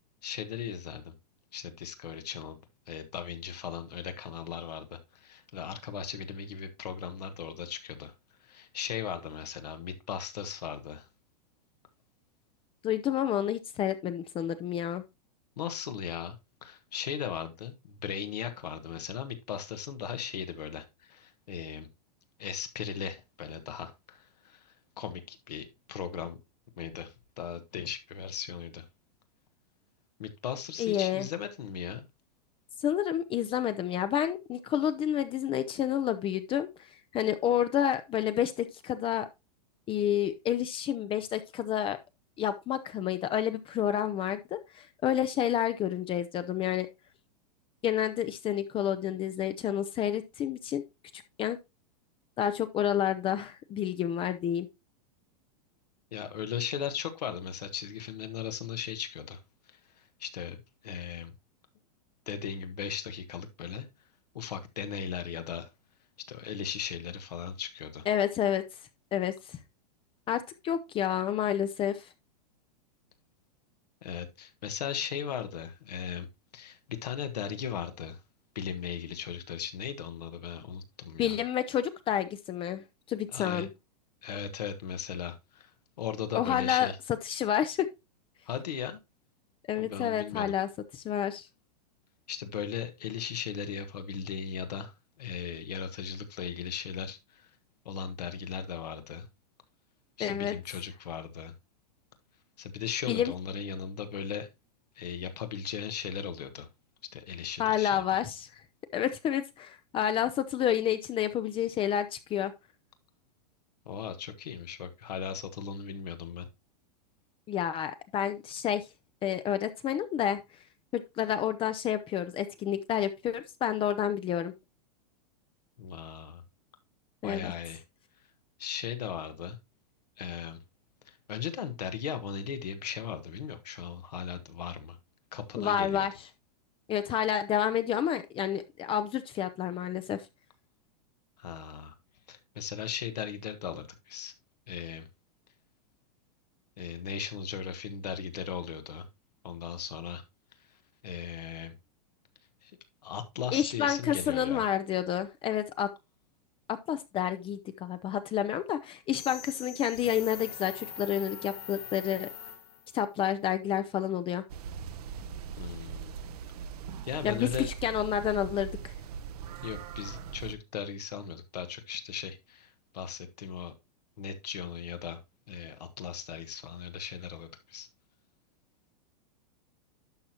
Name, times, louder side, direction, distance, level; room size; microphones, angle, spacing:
voice 1, 0.2-1.1 1.5-2.6 2.9-8.1 8.4-11.1 15.6-16.4 16.6-21.9 22.4-26.4 26.8-28.8 30.2-32.1 56.1-59.4 59.7-61.3 62.3-63.9 64.3-65.7 66.3-68.0 74.0-76.3 76.5-78.2 78.5-81.4 83.3-83.7 84.2-85.7 86.0-87.0 88.5-89.0 89.8-90.5 92.3-97.5 97.8-99.3 100.2-101.5 102.6-104.5 104.9-106.7 107.1-108.0 113.8-116.5 125.8-126.4 127.2-127.8 128.6-129.6 130.2-130.6 131.0-135.0 135.3-136.1 141.4-141.9 142.3-144.3 144.7-145.1 146.8-149.1 149.4-150.2 150.7-150.8 151.0-151.7 152.6-152.7 153.0-154.6 165.6-166.1 167.1-167.7 169.6-173.7 174.2-175.2 175.5-177.9, left 8 dB, 80° left, 1.5 m, -37 dB
voice 2, 12.8-15.0 30.8-31.3 32.8-39.3 39.9-42.0 42.4-46.9 47.8-50.8 51.1-51.6 52.4-54.7 68.1-68.6 69.1-69.6 70.3-72.1 81.2-83.7 86.3-86.9 87.2-87.9 89.7-91.5 100.2-100.5 103.1-103.3 107.6-108.6 108.9-112.5 117.5-118.9 119.2-120.4 120.9-124.5 127.2-127.5 135.6-136.1 136.9-140.3 153.5-155.9 156.7-162.3 162.9-164.4 167.2-167.5 167.8-168.9, left 10 dB, 25° left, 0.6 m, -29 dB
sound 1, 159.2-163.0, left 9 dB, 60° left, 3.1 m, -43 dB
sound 2, 164.5-170.5, right 7 dB, 75° right, 1.0 m, -40 dB
11.5 x 6.1 x 2.9 m
hypercardioid pair, 125°, 20 cm